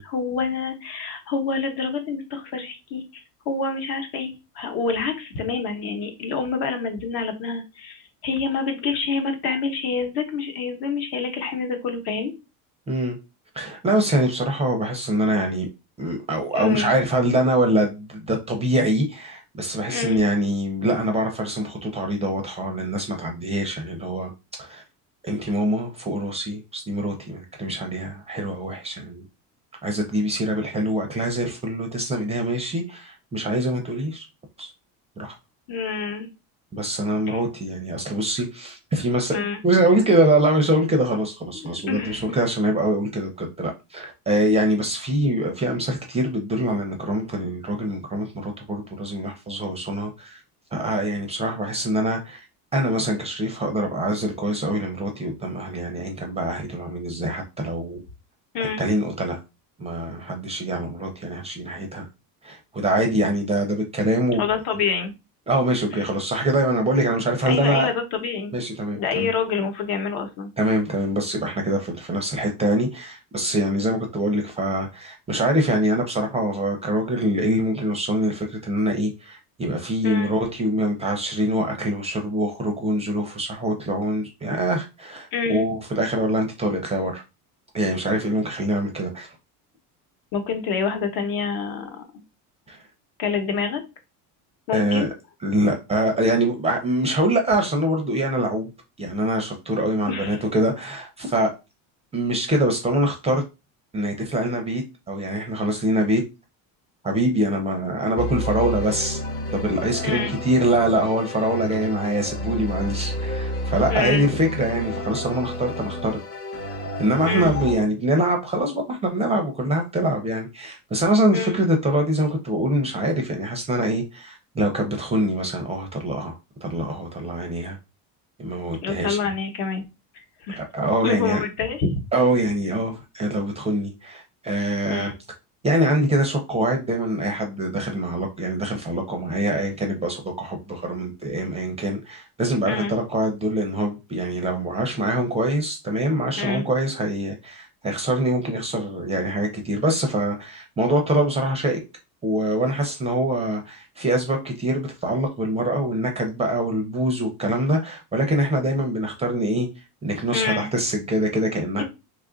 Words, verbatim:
هو أنا هو للدرجة دي مستخسر فيكِ، هو مش عارفة إيه، ه والعكس تمامًا، يعني الأم بقى لمّا تزن على ابنها، هي ما بتجيبش، هي ما بتعملش، هي إزاك مش هي إزاي مش شايلاك الحمل ده كلّه، فاهم؟ إمم. لأ بس يعني بصراحة باحس إن أنا يعني م أو أو مش إمم، عارف هل ده أنا والّا د ده الطبيعي، بس باحس إن إمم، يعني لأ، أنا باعرف أرسم خطوط عريضة واضحة للناس ما تعدّيهاش، يعني اللي هو أنتِ ماما فوق راسي، بس دي مراتي ما تتكلميش عليها حلو أو وِحِش يعني، عايزة تجيبي سيرة بالحلو وأكلها زي الفل وتسلم إيديها ماشي، مش عايزة ما تقوليش، خلاص براحتك. إمم، بس أنا مراتي يعني أصل بُصّي في مثل إمم. مش هاقول كده لا، لأ، مش هاقول كده خلاص، خلاص، خلاص بجد مش هاقول كده عشان عيب أوي أقول كده بجد لأ. آآ يعني بس في في أمثال كتير بتدُل على إن كرامة الراجل من كرامة مراته برضه لازم يحفظها ويصونها، فآه يعني بصراحة باحس إن أنا أنا مثلًا كشريف هاقدر أبقى عازل كويس أوي لمراتي قدّام أهلي يعني أيًا كان بقى أهلي دول عاملين إزاي، حتى لو إمم، قتالين قُتلا، ما حدّش ييجي على مراتي يعني ما حدّش ييجي ناحيتها، وده عادي يعني ده ده بالكلام و وده الطبيعي. آه ماشي أوكي خلاص صح كده، أنا باقول لِك أنا مش عارف هل ده أيوه، أيوه، أنا ده الطبيعي، ماشي تمام، ده أي تمام. راجل المفروض يعمله أصلًا. تمام، تمام، بس يبقى إحنا كده في في نفس الحتّة يعني، بس يعني زي ما كنت باقول لِك فمش عارف يعني أنا بصراحة كراجل إيه اللي ممكن يوصّلني لفكرة إن أنا إيه، يبقى في إمم، مراتي ومتعشرين وأكل وشرب وخروج ونزول وفسح وطلوع ونز ياه! إمم. وفي الآخر أقول لها أنتِ طالق اطلعي برّه، يعني مش عارف إيه اللي ممكن يخلّيني أعمل كده. ممكن تلاقي واحدة تانية كلت دماغك، ممكن. آآ لأ، يعني ب مش هاقول لأ عشان أنا برضه إيه، أنا لعوب، يعني أنا شطور أوي مع البنات وكده، فمش كده، بس طالما أنا اخترت إن يتقفل علينا بيت أو يعني إحنا خلاص لينا بيت حبيبي أنا ما أنا باكل فراولة بس، طب الآيس كريم إمم، كتير لا، لأ هو الفراولة جاية معايا سيبوني معلش، فلأ هي دي إمم، الفكرة يعني، فخلاص طالما أنا اخترت أنا اخترت، إنما إحنا إمم، ب يعني بنلعب خلاص بقى ما إحنا بنلعب وكلّها بتلعب يعني، بس أنا مثلًا إمم، فكرة الطلاق دي زي ما كنت باقول مش عارف يعني حاسس إن أنا إيه، لو كانت بتخونّي مثلًا آه هاطلّقها، أطلّقها وأطلّع عينيها، ما اموتّهاش وتطلّع يعني، عينيها كمان. آه ما يعني موّتهاش؟ آه يعني آه لو بتخونّي آآ إمم، يعني عندي كده شوية قواعد دايمًا أي حد داخل مع علاقة يعني داخل في علاقة معايا أيًا كانت بقى صداقة، حب، غرام، انتقام، أيًا كان، لازم يبقى عارف إمم، ال3 قواعد دول، لإن هو ب يعني لو عاش معاهم كويس تمام، ما عاشش معاهم إمم، كويس هي هيخسرني ممكن يخسر يعني حاجات كتير، بس فموضوع الطلاق بصراحة شائك، و وأنا حاسس إن هو في أسباب كتير بتتعلق بالمرأة والنكد بقى والبوز والكلام ده، ولكن إحنا دايمًا بنختار ن إيه، نكنسها إمم. تحت السجادة كده كأنها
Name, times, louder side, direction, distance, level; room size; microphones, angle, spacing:
voice 1, 0.0-3.0 3.5-12.3 16.5-16.9 19.9-20.2 35.7-36.3 37.3-37.4 39.3-39.6 41.5-42.2 58.5-58.8 64.4-65.1 65.9-66.0 67.5-68.5 68.9-70.5 80.0-80.3 85.3-85.6 90.3-92.0 93.2-93.8 94.7-95.1 100.1-100.4 110.0-110.3 113.9-114.3 117.2-117.5 121.3-121.6 128.8-129.8 130.1-130.6 131.0-132.0 134.9-135.1 142.6-142.9 146.4-146.6 160.3-160.7 161.8-161.9, left 5 dB, 60° left, 1.0 m, -27 dB
voice 2, 12.9-13.2 13.5-15.7 16.0-24.3 24.6-24.8 25.2-29.2 29.8-34.2 34.6-34.7 35.2-35.3 36.7-39.4 39.6-50.4 50.7-52.5 52.7-58.0 58.8-59.4 59.8-62.1 62.4-64.4 65.5-67.9 68.5-69.3 70.6-87.2 87.7-89.3 92.7-92.8 94.7-95.1 95.4-98.7 99.0-101.5 102.1-103.4 103.9-106.2 107.0-109.2 109.5-116.2 117.0-126.4 126.6-127.8 128.4-129.2 130.6-131.4 132.1-135.1 135.6-151.8 152.2-159.7 160.0-161.8, right 1 dB, 15° right, 0.4 m, -24 dB
sound 1, 108.2-117.8, left 1 dB, 35° left, 0.7 m, -30 dB
2.9 x 2.4 x 3.7 m
cardioid pair, 145°, 41 cm